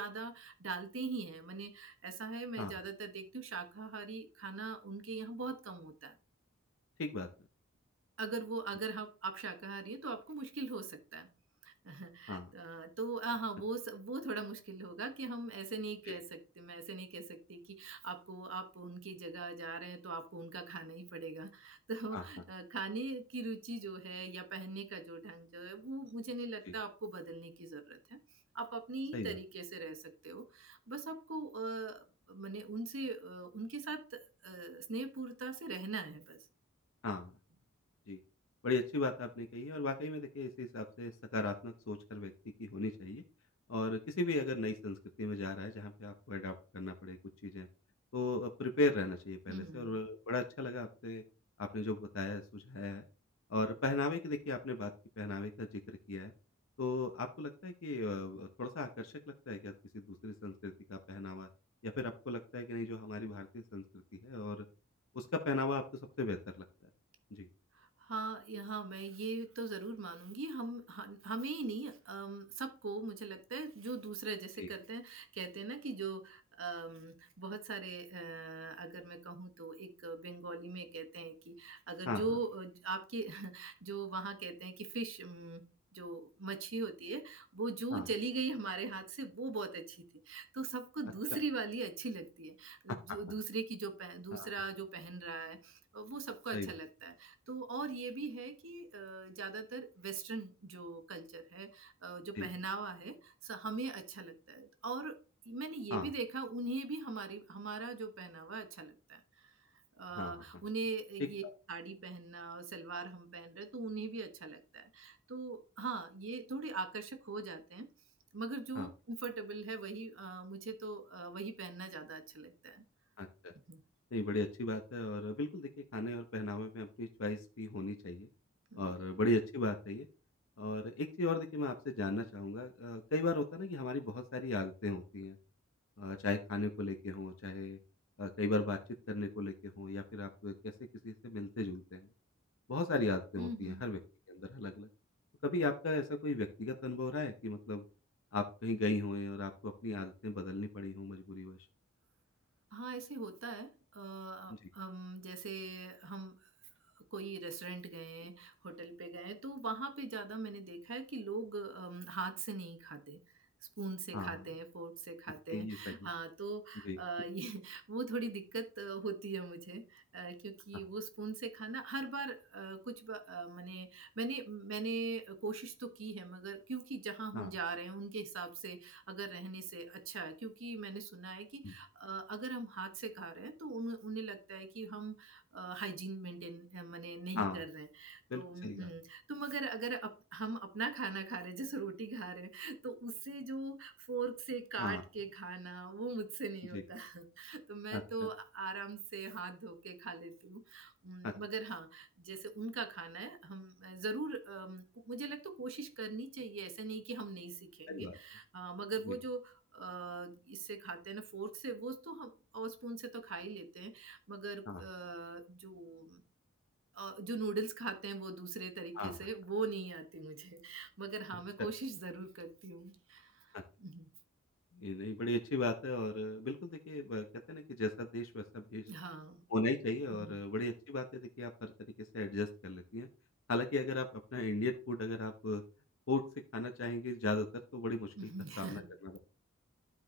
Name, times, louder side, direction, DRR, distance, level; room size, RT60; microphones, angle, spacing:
voice 1, 0.0-6.1 8.2-11.3 11.6-28.2 28.5-36.5 49.5-50.0 67.7-85.6 85.9-105.2 105.4-109.5 110.0-111.4 111.7-117.9 118.3-122.8 123.7-123.8 128.7-129.0 143.4-143.8 152.7-156.4 157.0-163.2 163.8-216.2 216.9-224.1 228.9-229.4 230.1-230.3 238.2-238.9, right 3 dB, 75° right, 8 dB, 1.3 m, -41 dB
voice 2, 38.6-42.3 42.6-43.2 43.7-47.7 48.1-51.2 51.6-53.0 53.5-54.9 55.2-56.3 56.8-59.1 59.5-61.5 61.8-63.8 64.2-64.6 65.1-65.8 66.2-66.6 67.3-67.5 74.6-74.7 82.1-82.4 87.9-88.1 91.3-91.4 94.3-94.5 96.5-96.7 102.4-102.5 105.9-106.1 110.2-110.4 118.7-118.9 123.2-123.5 124.1-128.3 128.8-130.1 130.6-135.4 136.0-137.8 138.2-138.8 139.1-140.7 141.0-142.1 142.7-144.0 144.3-144.9 145.4-147.8 148.3-151.6 154.5-154.6 164.1-164.3 165.5-166.1 166.8-167.0 177.3-177.5 181.6-181.7 187.3-187.6 188.3-188.9 194.8-195.0 196.7-196.8 197.9-198.3 201.2-201.3 207.9-208.2 209.1-209.2 214.7-214.8 219.0-219.2 223.5-223.6 224.7-228.8 229.5-231.7 232.1-233.1 233.5-234.1 234.3-235.6 236.1-236.2 236.5-238.3 238.6-239.1, left 2 dB, 85° left, 6 dB, 0.8 m, -37 dB
11.5 x 4.8 x 3.8 m, 0.33 s
head